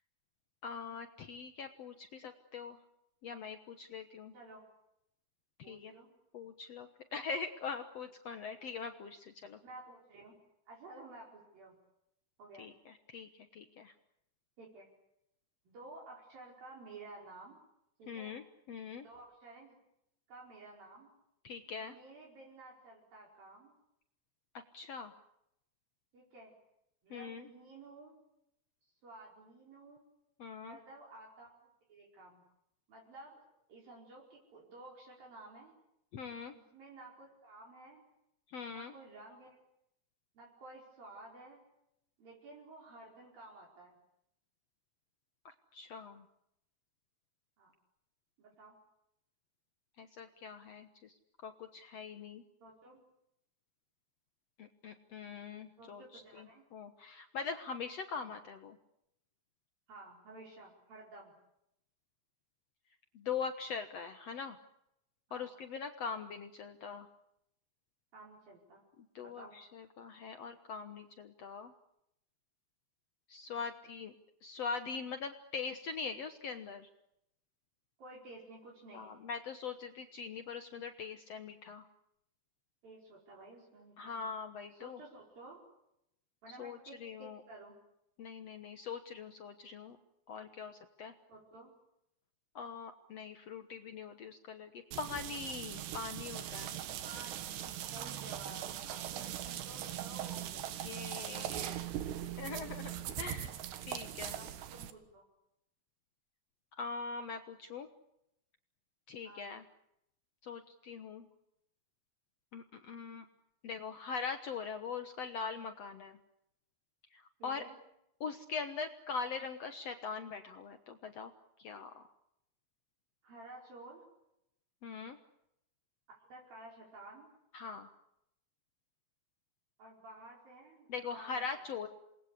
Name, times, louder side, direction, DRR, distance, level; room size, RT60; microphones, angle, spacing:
voice 1, 0.6-2.8 3.2-4.3 5.6-5.9 6.3-9.6 12.6-13.9 18.1-19.0 21.4-21.9 24.7-25.1 27.1-27.5 30.4-30.8 36.1-36.5 38.5-38.9 45.4-46.2 50.0-51.1 51.4-52.4 54.6-58.8 63.1-64.6 65.3-67.1 69.1-71.7 73.3-74.1 74.4-76.9 78.9-81.9 84.0-85.0 86.5-87.4 88.2-90.0 90.3-91.1 92.5-96.8 100.8-101.7 102.4-103.5 103.9-104.4 106.7-107.9 109.1-109.6 110.4-111.3 112.5-113.2 113.6-116.2 117.1-117.7 118.2-121.3 121.6-122.0 124.8-125.2 127.5-127.9 130.9-131.9, left 5 dB, 85° left, 7 dB, 1.4 m, -42 dB
voice 2, 5.6-6.1 9.6-10.3 10.7-11.8 12.4-12.7 14.6-14.9 15.6-17.6 18.0-18.4 19.0-19.7 20.3-21.1 21.8-23.7 26.1-26.5 27.0-28.1 29.0-30.0 30.6-31.5 31.9-32.4 32.9-33.4 33.7-35.7 36.5-38.0 38.7-39.6 40.3-41.6 42.2-43.9 47.6-47.7 48.4-48.8 52.6-53.0 55.8-56.6 59.9-61.3 65.3-65.5 68.1-68.8 69.2-69.6 78.0-79.2 82.8-84.2 84.7-85.6 86.4-87.7 91.3-91.7 97.0-100.6 101.4-102.0 104.3-105.2 109.2-109.4 117.4-117.8 123.2-124.0 126.1-127.3 129.8-131.7, right 2 dB, 55° right, -2 dB, 6.6 m, -53 dB
sound 1, 94.9-104.9, right 11 dB, 75° right, 3.6 m, -41 dB
28.5 x 22.0 x 8.4 m, 0.81 s
omnidirectional pair, 4.9 m